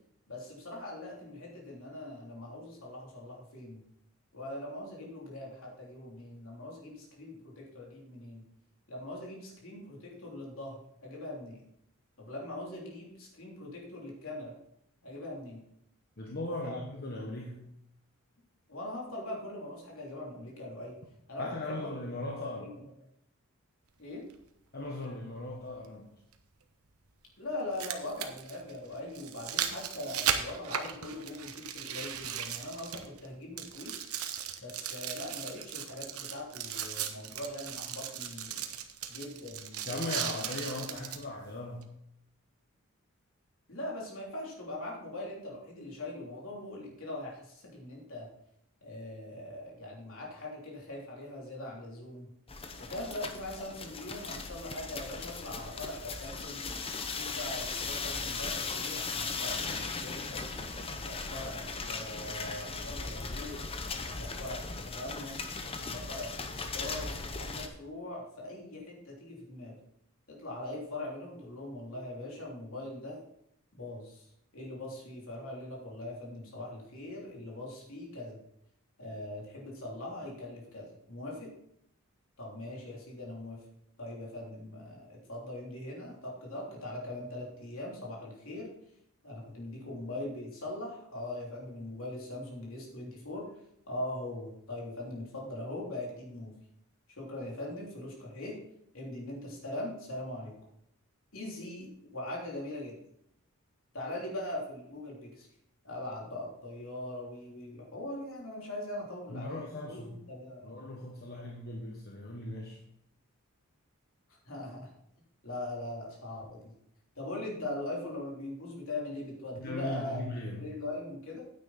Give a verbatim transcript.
بس بصراحه قلقت من حته ان انا لما عاوز اصلحه اصلحه فين، ولما عاوز اجيب له جراب حتى اجيبه منين، لما عاوز اجيب سكرين بروتكتور اجيب منين، لما عاوز اجيب سكرين بروتكتور للظهر اجيبها منين، طب لما عاوز اجيب سكرين بروتكتور للكاميرا اجيبها منين؟ بتدور على عقد من امريكا. وانا هفضل بقى كل ما عاوز حاجه اجيبها من امريكا لو اي انا امازون من الامارات. ايه؟ امازون من الامارات. لا لا لا وقع بالنبي يا لؤي. وبعدين حتى الوضع عايز يقول جوجل بيكسل قليل جدا، يعني انا اصلا كنت هجيب من الكويت بس لا ما لقيتش الحاجات بتاعته، الموضوع يعني احبطني جدا. يا عم يا عربيه وانت هتاخد عجلها. لا بس ما ينفعش تبقى معاك موبايل انت الوحيد اللي شايله، الموضوع مقلق كده وهيحسسك ان انت آه يعني معاك حاجه كده خايف عليها زياده عن اللزوم. وفي نفس الوقت معايا سامسونج جديد ان شاء الله حاجه تطلع على فرق سامسونج. في اي حته تيجي في دماغك تطلع على اي فرع منهم تقول لهم والله يا باشا الموبايل ده باظ، ايه اللي باظ فيه؟ فيروح قال لك والله يا فندم صباح الخير اللي باظ فيه كذا، أه تحب تصلحه هيكلف كذا، موافق؟ طب ماشي يا سيدي انا موافق. طيب يا فندم اتفضل امضي هنا طق طق، تعالى كمان تلات ايام صباح الخير انا كنت مديكم موبايل بيتصلح. اه يا فندم الموبايل السامسونج الاس اربعة وعشرين. اه هو طيب يا فندم اتفضل اهو بقى جديد نوفي، شكرا يا فندم فلوسك اهي، امضي ان انت استلمت، سلام عليكم. ايزي وحاجه جميله جدا. تعالى لي بقى في الجوجل بيكسل ابعت بقى الطياره وي وي حوار، يعني انا مش عايز انا اطول عليك. هروح سامسونج اقول له خد صلح لي جوجل بيكسل يقول لي ماشي. لا لا صعبه دي. طب قول لي انت الايفون لما بيبوظ بتعمل ايه؟ بتوديه بقى ريد لاين وكده؟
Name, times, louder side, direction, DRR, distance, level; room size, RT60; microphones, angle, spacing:
voice 1, 0.3-3.8 4.3-8.4 8.9-11.6 12.2-14.5 15.0-15.6 16.6-16.8 18.7-21.0 21.3-21.9 22.6-22.7 24.0-24.2 27.4-33.9 34.6-38.6 39.1-40.4 40.8-40.9 43.7-48.3 48.8-52.3 52.8-56.6 57.1-60.4 60.9-63.6 64.0-65.4 65.8-69.8 70.3-73.2 73.7-74.3 74.5-78.4 79.0-81.5 82.4-83.6 84.0-88.7 89.2-93.5 93.9-96.5 97.2-98.6 98.9-100.5 101.3-103.0 103.9-105.5 105.8-110.7 114.4-114.9 115.4-116.7 117.1-120.2 120.6-121.4, left 1 dB, 65° left, -3 dB, 3.3 m, -41 dB
voice 2, 16.2-17.7 21.4-22.7 24.7-26.1 39.8-41.9 109.3-110.2 110.6-112.8 119.5-120.7, left 2 dB, 45° left, 0 dB, 1.2 m, -38 dB
sound 1, 24.3-24.4 26.3-26.4 27.5-33.3 33.6-41.2 41.8-41.9, right 9 dB, 85° right, 1.0 m, -37 dB
sound 2, 52.5-67.7, left 4 dB, 25° left, 0.8 m, -38 dB
9.5 x 9.1 x 4.2 m, 0.76 s
head